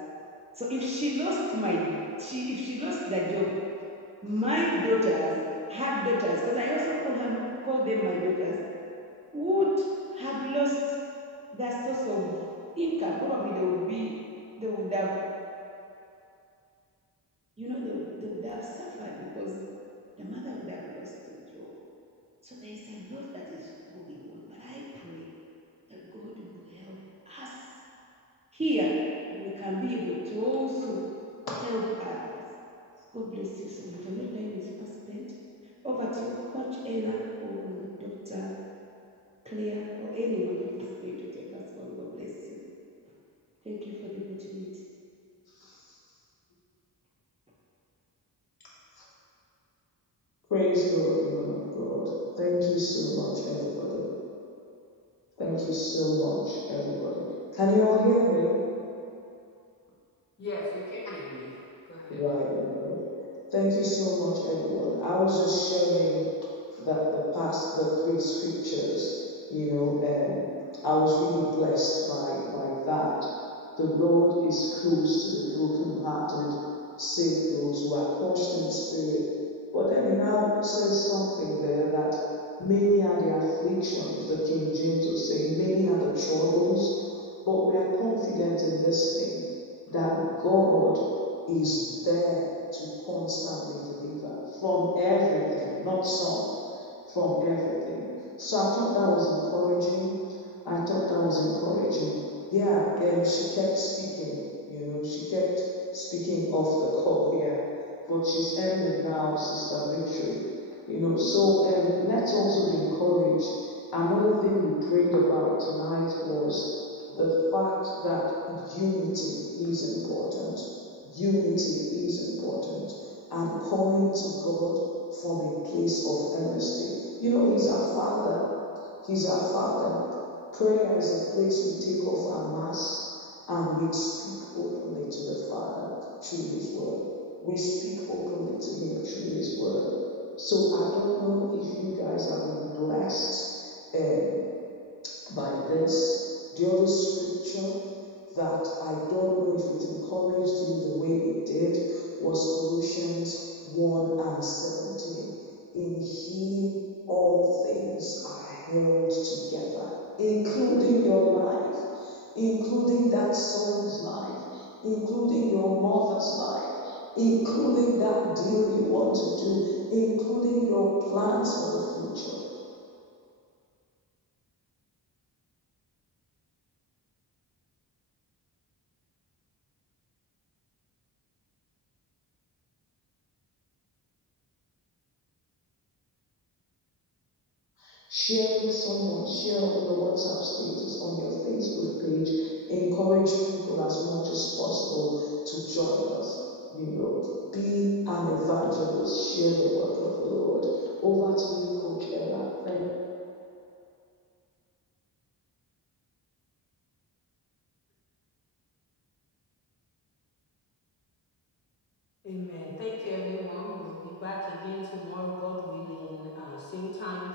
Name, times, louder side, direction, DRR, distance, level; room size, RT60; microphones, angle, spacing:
voice 1, 0.6-3.5 4.2-5.4 5.7-8.6 9.3-9.9 10.1-11.0 11.5-12.4 12.8-14.1 14.6-15.2 17.6-19.6 20.2-21.7 22.4-25.2 25.9-27.0 27.3-27.6 28.5-28.9 29.3-31.0 31.6-32.4 33.1-35.3 35.8-38.6 39.4-42.6 43.6-44.7, left 1 dB, 15° right, -7 dB, 0.5 m, -31 dB
voice 2, 50.5-54.0 55.4-57.2 57.5-58.6 62.1-63.0 63.5-66.3 66.7-69.1 69.5-70.4 70.8-73.1 73.8-76.5 77.0-79.2 79.7-82.1 82.6-86.9 87.4-89.4 89.9-91.0 91.5-96.5 97.1-98.1 98.4-100.1 100.6-102.2 102.5-105.5 105.9-107.6 108.1-110.4 110.9-113.5 113.9-116.6 117.1-120.6 121.0-122.8 123.3-124.8 125.1-126.9 127.2-128.4 129.0-130.0 130.5-133.0 133.5-135.9 136.2-137.0 137.4-139.9 140.4-143.4 143.9-144.4 145.3-146.1 146.5-147.7 148.3-153.3 153.6-155.3 155.7-156.7 157.1-159.9 160.2-172.4 187.8-196.4 196.7-197.2 197.5-202.8, left 1 dB, 60° left, -6 dB, 1.0 m, -27 dB
voice 3, 60.4-61.6 61.9-62.2 212.2-217.3, left 2 dB, 25° left, -5 dB, 0.6 m, -36 dB
3.8 x 2.7 x 4.1 m, 2.6 s
wide cardioid pair, 115°, 42 cm